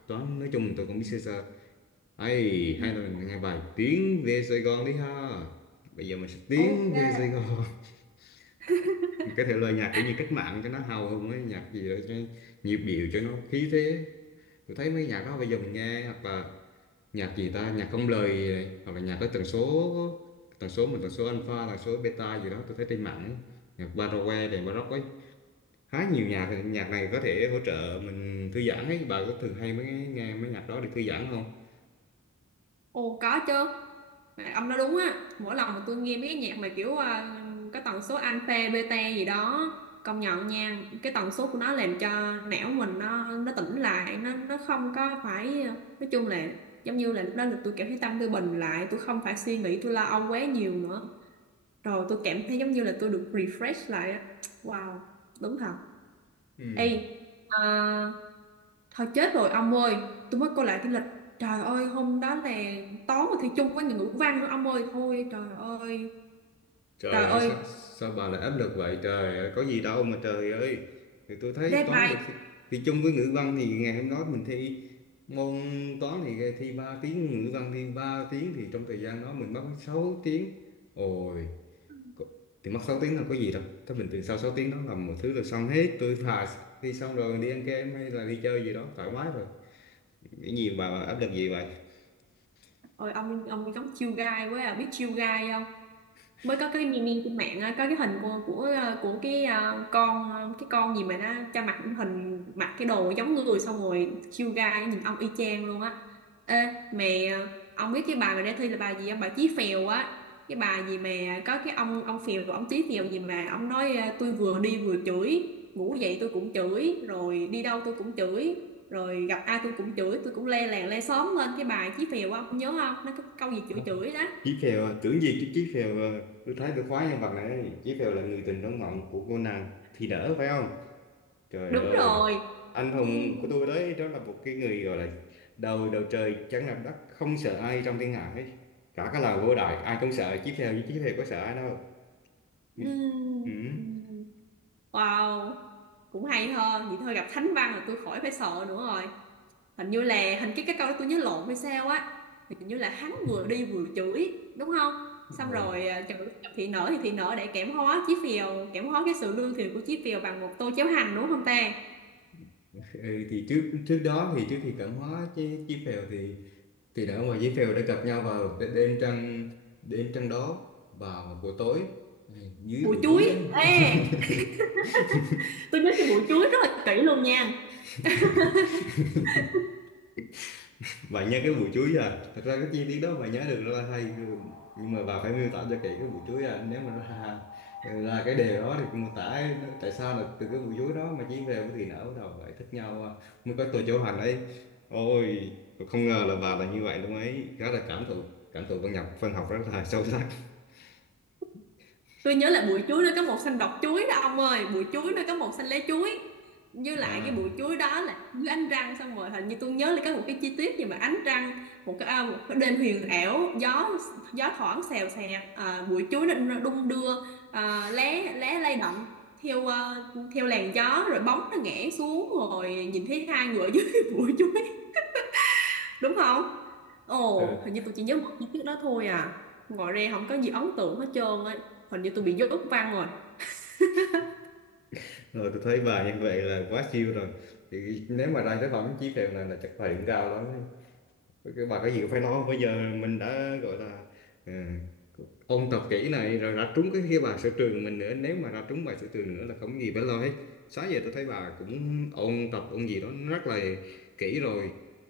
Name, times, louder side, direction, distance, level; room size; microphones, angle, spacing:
voice 1, 0.1-1.5 2.2-5.6 5.9-7.8 8.2-8.4 9.3-14.1 14.7-16.6 17.1-20.2 20.6-23.5 23.8-25.2 25.9-31.5 56.6-56.9 67.0-67.7 68.0-70.9 71.3-72.2 72.7-74.9 75.3-80.6 81.0-81.6 82.2-82.3 82.6-89.5 90.3-91.8 96.4-96.5 123.7-123.9 124.4-130.8 131.5-132.2 132.7-135.2 135.6-138.6 139.0-141.8 142.8-142.9 143.5-143.9 153.3-153.4 155.4-155.7 162.3-166.4 167.0-169.5 169.8-170.6 170.9-172.0 172.3-174.5 174.8-175.4 175.9-176.2 177.3-177.4 177.9-179.5 180.2-194.6 194.9-200.4 200.8-200.9 201.5-201.6 207.0-207.4 217.7-218.0 227.4-227.6 234.9-240.7 241.4-244.1 244.5-244.9 245.2-250.4 250.7-254.7, left 5 dB, 45° left, 0.3 m, -30 dB
voice 2, 6.6-7.3 8.6-9.4 9.9-10.0 32.9-33.7 34.4-39.7 40.0-46.6 46.8-51.1 51.8-54.3 54.6-55.1 55.4-55.8 56.8-57.1 57.5-58.2 58.9-61.1 61.4-66.1 67.1-67.6 71.7-72.2 81.9-82.1 93.0-95.7 96.4-106.0 106.5-110.1 110.5-115.4 115.8-118.6 118.9-124.4 131.7-132.4 133.0-133.5 142.8-144.2 144.9-145.6 146.1-149.2 149.8-152.1 152.6-155.0 155.4-161.8 172.8-178.8 179.2-179.6 187.8-187.9 193.8-193.9 202.2-206.2 206.7-219.1 219.4-226.5 227.1-229.3 229.7-231.6 231.9-233.1 233.4-234.3, right 5 dB, 40° right, 0.4 m, -28 dB
sound 1, 184.0-191.7, left 4 dB, 65° left, 1.1 m, -46 dB
13.5 x 7.0 x 2.3 m
head